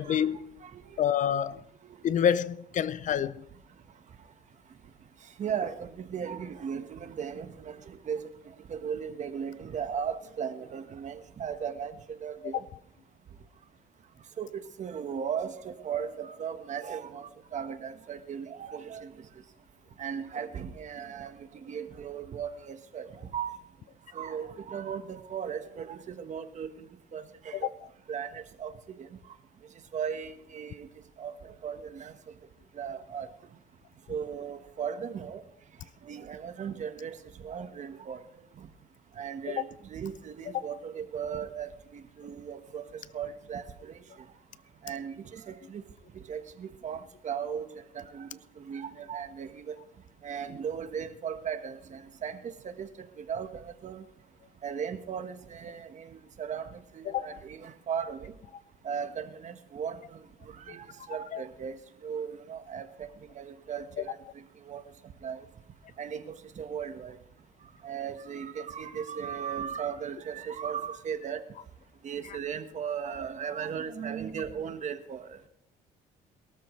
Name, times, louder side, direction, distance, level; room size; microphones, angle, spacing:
voice 1, 0.0-0.5 1.0-1.6 2.0-3.4 27.5-27.6 39.5-39.6 40.5-40.7 57.1-57.4 60.7-60.8 61.3-61.4, left 9 dB, 50° left, 0.6 m, -28 dB
voice 2, 5.4-8.2 8.7-12.0 12.2-12.6 14.4-19.1 20.0-23.6 24.1-26.7 27.1-27.7 28.1-28.7 29.0-29.1 29.9-30.9 31.2-32.1 32.8-33.3 34.1-35.4 36.1-37.2 37.4-38.2 39.2-39.6 39.9-42.8 43.1-44.0 44.8-45.8 46.3-47.6 47.9-48.3 48.7-49.7 50.2-52.4 52.6-54.0 54.6-58.3 58.8-60.2 60.5-61.8 62.0-63.1 63.3-64.2 64.7-64.8 65.2-65.4 66.0-67.2 67.8-71.4 72.0-75.4, right 7 dB, 45° right, 1.3 m, -37 dB
22.5 x 13.5 x 3.2 m
cardioid pair, 110°, 17 cm